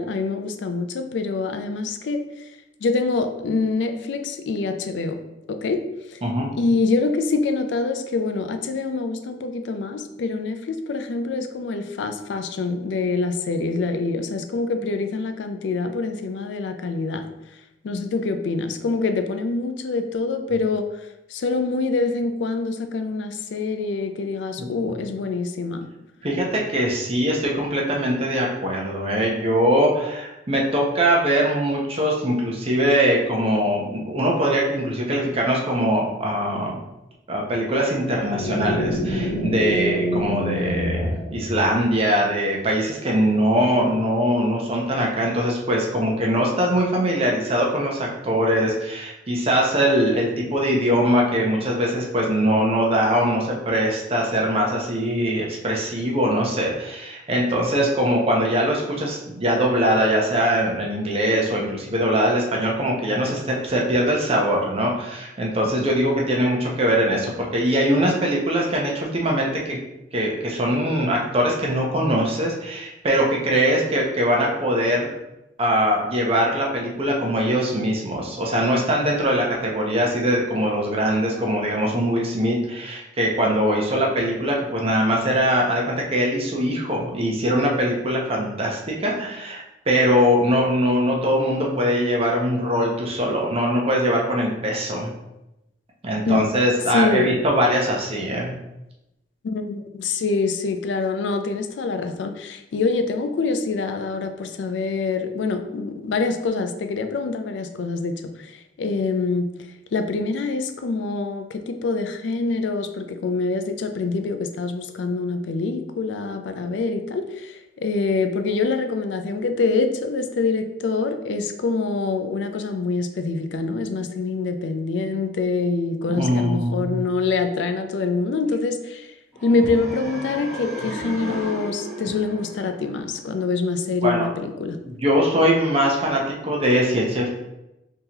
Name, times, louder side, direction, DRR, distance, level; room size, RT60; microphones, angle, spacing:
voice 1, 0.0-2.2 2.8-5.2 5.5-5.8 6.1-6.2 6.5-17.2 17.8-20.9 21.3-25.9 96.3-96.5 96.9-97.4 99.4-108.5 108.8-109.5 109.9-129.1 129.4-134.8, left 3 dB, 80° left, 7 dB, 0.4 m, -25 dB
voice 2, 24.6-25.0 26.2-36.7 37.3-69.8 70.1-75.1 75.6-95.1 96.0-98.5 126.1-127.0 134.0-134.3 134.8-137.3, equal, 35° right, -1 dB, 0.7 m, -22 dB
sound 1, 38.3-42.0, equal, 35° left, 1.1 m, -26 dB
sound 2, 129.3-133.4, equal, ahead, 0.7 m, -35 dB
3.7 x 2.9 x 2.9 m, 0.90 s
head